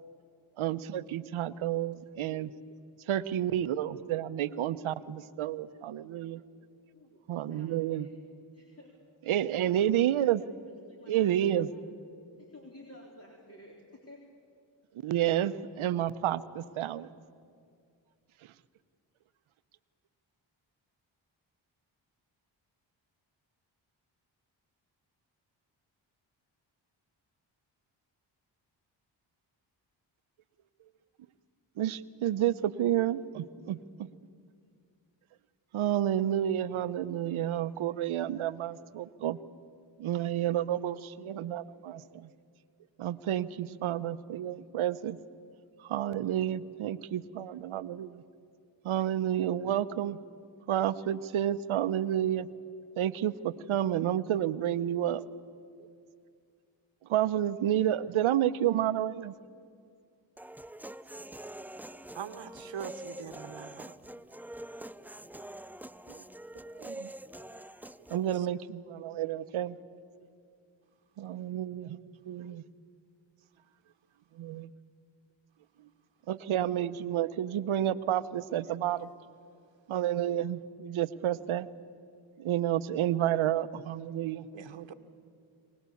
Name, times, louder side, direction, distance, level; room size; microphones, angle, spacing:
voice 1, 0.6-2.5 3.1-6.4 7.3-8.1 9.2-10.4 11.1-11.7 15.0-17.1 31.8-34.1 35.7-39.4 40.0-42.3 43.0-45.2 45.8-48.2 48.8-50.2 50.7-52.5 53.0-55.2 57.1-59.3 66.1-66.2 66.8-67.1 68.1-69.8 71.2-72.6 74.4-74.7 76.3-79.1 79.9-81.7 82.4-84.5, right 11 dB, 80° right, 0.9 m, -30 dB
voice 2, 6.9-8.2 8.5-9.2 9.4-9.8 10.3-10.4 10.9-11.8 12.4-14.3, left 1 dB, 30° left, 4.0 m, -53 dB
Human voice, 60.4-68.4, right 1 dB, 5° right, 0.5 m, -45 dB
voice 3, 62.1-64.0 68.3-68.5 84.5-84.9, right 8 dB, 65° right, 1.2 m, -42 dB
24.0 x 19.0 x 8.5 m
cardioid pair, 50°, 48 cm